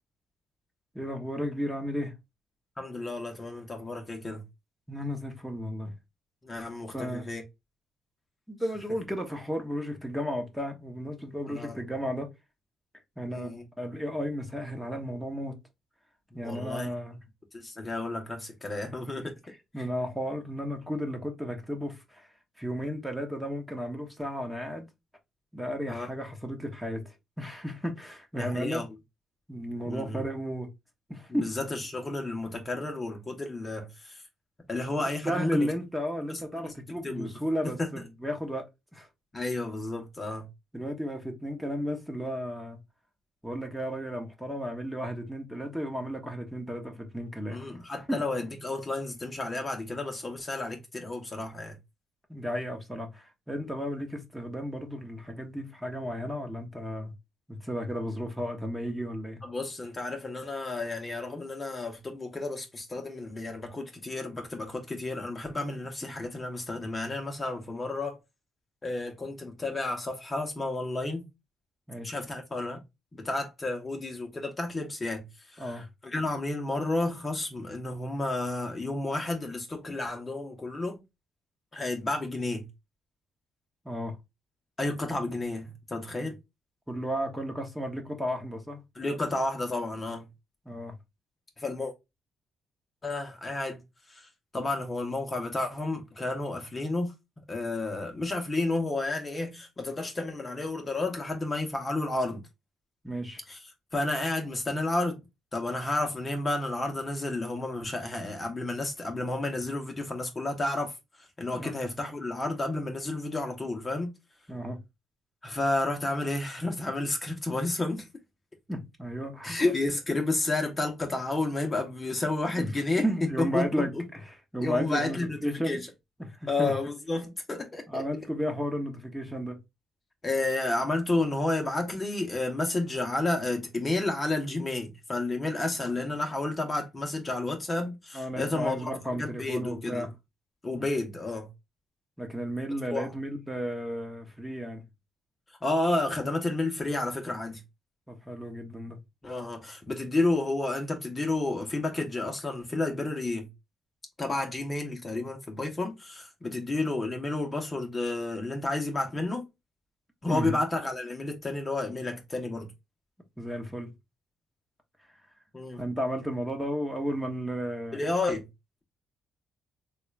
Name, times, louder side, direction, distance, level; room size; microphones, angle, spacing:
voice 1, 0.9-2.1 4.9-5.9 6.9-7.2 8.5-12.3 13.2-15.6 16.3-17.2 19.7-22.3 22.6-24.9 25.5-28.8 29.5-30.7 31.1-31.5 35.2-39.1 40.7-42.8 43.4-47.7 48.1-48.2 52.3-57.1 57.5-59.4 66.0-66.1 71.9-72.2 75.6-75.8 83.8-84.1 86.9-88.8 90.7-90.9 103.0-103.4 111.6-111.7 114.5-114.8 118.7-119.6 122.6-122.7 123.0-125.8 126.2-126.7 127.9-129.6 138.1-140.1 140.8-140.9 142.2-144.8 148.1-149.0 160.2-160.6 163.4-163.9 165.8-168.0, equal, 5° right, 1.1 m, -33 dB
voice 2, 2.8-4.4 6.4-7.4 11.5-11.8 13.3-13.7 16.3-16.9 17.5-19.3 19.8-19.9 25.9-26.1 28.4-28.9 29.8-30.2 31.3-34.2 34.7-35.7 36.6-36.7 37.0-37.3 37.6-37.9 39.3-40.5 47.5-51.8 59.4-68.2 68.8-71.3 72.0-72.8 73.1-81.0 81.7-82.7 84.8-86.4 88.9-90.3 91.6-91.9 93.0-93.8 94.1-97.1 97.5-102.4 103.5-103.6 103.9-105.2 105.5-114.1 115.4-118.1 119.4-124.1 124.6-125.4 125.6-125.8 126.5-128.0 130.2-140.1 140.6-141.5 142.9-143.1 145.6-147.6 149.2-153.5 154.2-159.5 160.2-162.7 165.5-165.8 167.9-168.5, left 2 dB, 25° left, 1.0 m, -31 dB
3.5 x 2.4 x 3.2 m
cardioid pair, 90°, 0 cm